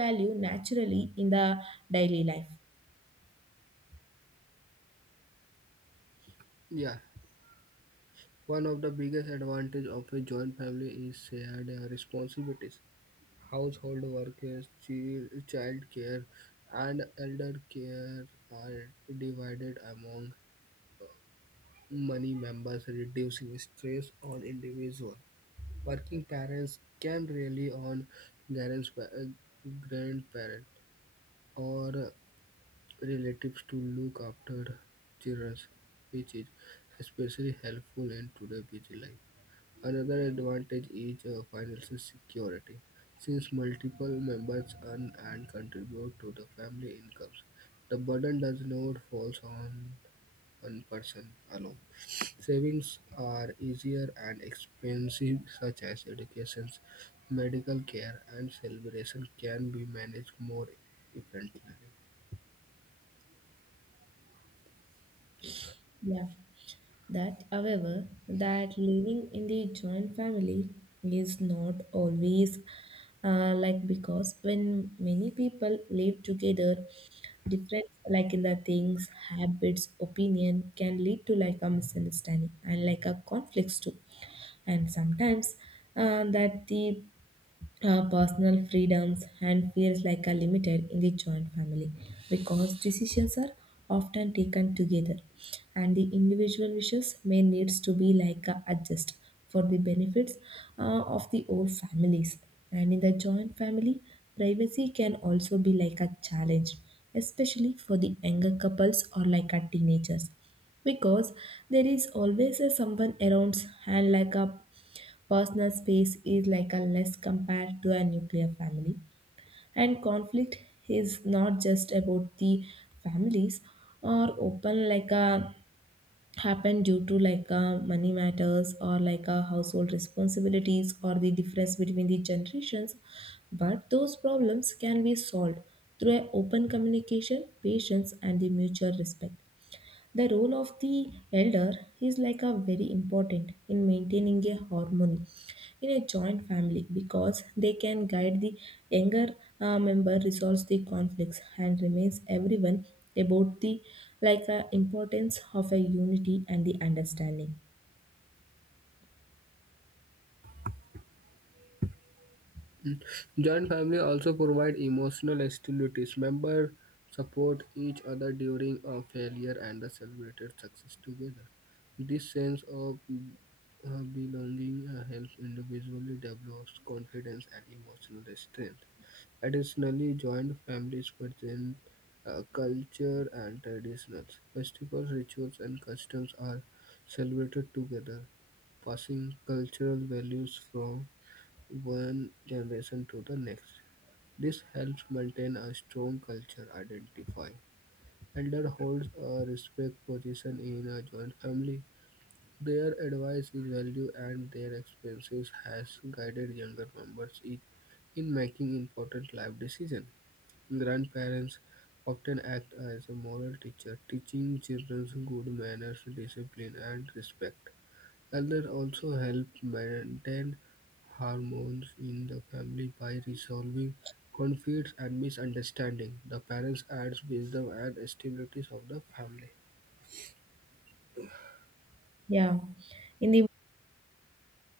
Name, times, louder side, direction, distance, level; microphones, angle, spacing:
voice 1, 0.0-2.6 65.4-65.8 66.0-66.8 67.1-70.7 71.0-87.1 87.8-93.5 93.9-99.2 99.5-102.4 102.7-106.8 107.1-110.3 110.8-114.6 114.9-119.0 119.5-123.7 124.0-125.6 126.3-135.6 136.0-139.4 139.8-152.9 153.2-157.6 232.3-233.5, right 1 dB, 30° right, 3.5 m, -29 dB
voice 2, 6.7-7.1 7.4-7.5 8.2-12.8 13.4-20.3 21.0-21.2 21.9-25.2 25.9-29.4 29.6-30.6 31.6-32.1 33.0-34.8 35.2-35.7 36.1-39.2 39.8-42.8 43.2-50.0 50.6-60.8 61.1-61.9 65.6-65.7 160.4-161.0 161.6-162.3 162.8-166.8 167.2-171.5 172.0-173.4 173.8-181.8 182.2-188.3 188.8-193.8 194.4-197.6 198.3-201.8 202.6-207.6 208.2-210.1 210.7-217.5 217.9-220.6 221.1-224.0 224.3-229.5 230.1-230.3 231.2-231.6, right 1 dB, 50° right, 7.6 m, -36 dB
head